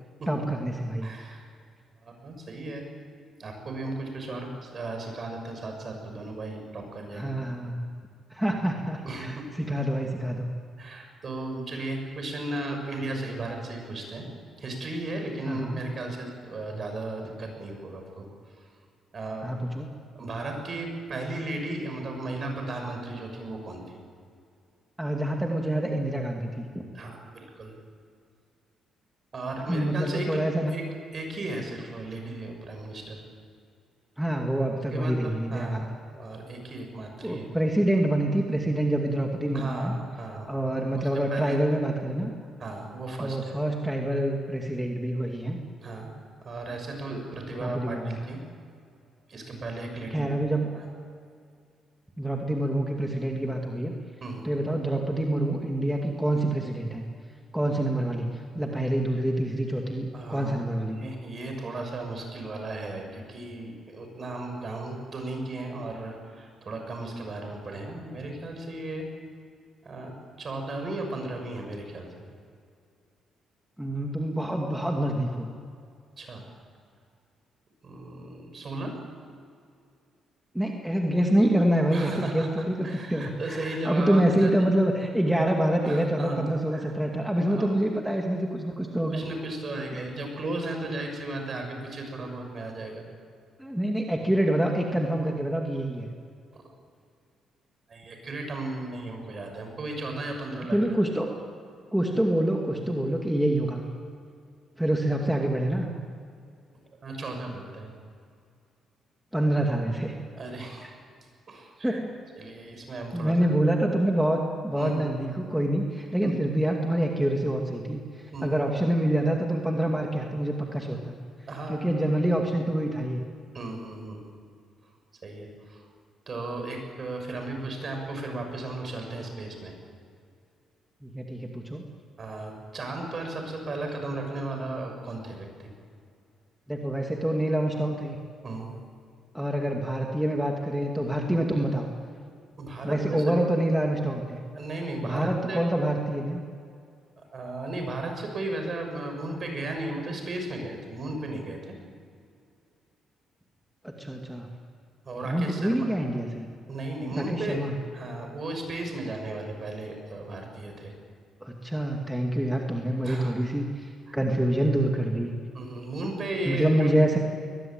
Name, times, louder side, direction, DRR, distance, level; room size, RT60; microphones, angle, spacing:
voice 1, 0.3-1.1 7.1-7.8 8.3-10.5 15.5-15.8 19.4-19.9 25.0-26.8 29.7-30.7 34.2-35.9 37.2-39.9 40.5-42.3 43.2-45.6 47.6-48.2 50.1-50.7 52.2-53.9 54.4-57.0 57.5-61.0 73.8-75.5 80.5-89.3 89.9-90.0 93.6-96.1 100.7-101.3 101.9-103.8 104.8-105.9 109.3-110.2 111.8-112.1 113.1-121.1 121.7-123.2 131.0-131.8 136.7-138.2 139.3-141.9 142.8-144.4 145.0-146.4 153.8-154.5 155.2-156.5 157.2-157.7 161.4-165.3 166.4-167.2, right 1 dB, 5° right, 1 dB, 2.4 m, -26 dB
voice 2, 1.0-1.5 2.0-2.8 3.4-7.4 9.0-9.4 10.8-14.2 14.6-18.2 18.6-18.7 19.1-19.5 20.1-24.0 26.9-27.7 29.3-30.8 31.1-33.2 34.9-37.6 39.5-40.5 41.0-41.6 42.6-43.6 45.8-46.1 46.4-48.4 49.3-50.3 50.7-50.9 54.2-54.5 60.1-69.1 69.8-72.1 76.2-76.4 77.8-78.9 81.9-82.5 82.8-84.7 85.8-86.9 87.4-87.8 89.1-93.0 97.9-100.8 107.0-107.9 110.3-110.9 111.5-112.0 112.3-113.5 114.7-115.2 116.2-116.3 118.3-118.6 121.5-121.8 123.5-124.2 125.2-125.8 126.3-129.7 132.2-135.7 138.4-138.8 142.6-143.3 144.5-145.6 147.2-151.8 155.0-155.9 156.7-157.6 157.9-160.9 163.0-163.3 164.1-164.2 165.5-166.9, right 2 dB, 45° right, 4 dB, 6.7 m, -35 dB
21.5 x 21.0 x 8.9 m, 2.3 s
cardioid pair, 90°, 0 cm